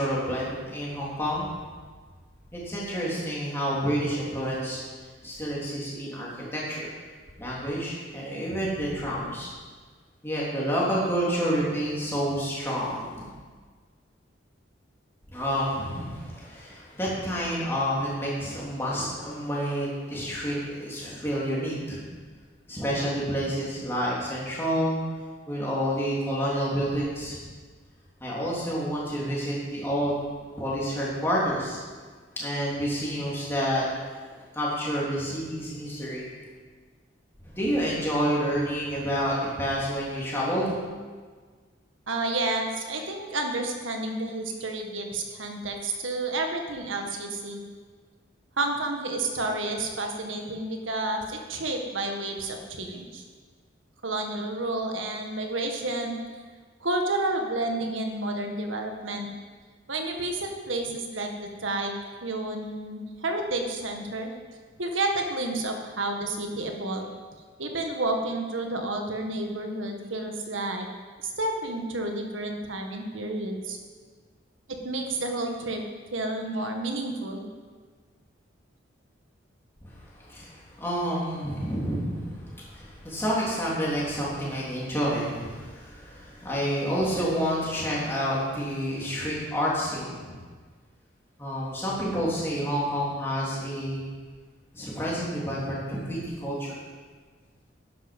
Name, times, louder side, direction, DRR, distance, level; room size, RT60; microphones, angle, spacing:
voice 1, 0.0-1.6 2.5-4.8 5.2-6.9 7.4-9.5 10.2-13.3 15.3-22.0 22.7-24.9 25.5-27.4 28.2-30.1 30.6-31.8 32.4-34.3 34.5-36.2 37.4-40.8 79.8-90.4 91.4-94.0 94.7-96.7, equal, 10° left, -6 dB, 3.3 m, -29 dB
voice 2, 42.1-47.6 48.6-53.2 54.0-56.2 56.8-59.3 59.9-61.9 62.2-64.3 64.8-67.1 67.6-70.8 71.2-73.8 74.7-75.8 76.1-77.5, right 2 dB, 85° right, 3 dB, 1.7 m, -30 dB
12.0 x 10.5 x 5.4 m, 1.5 s
head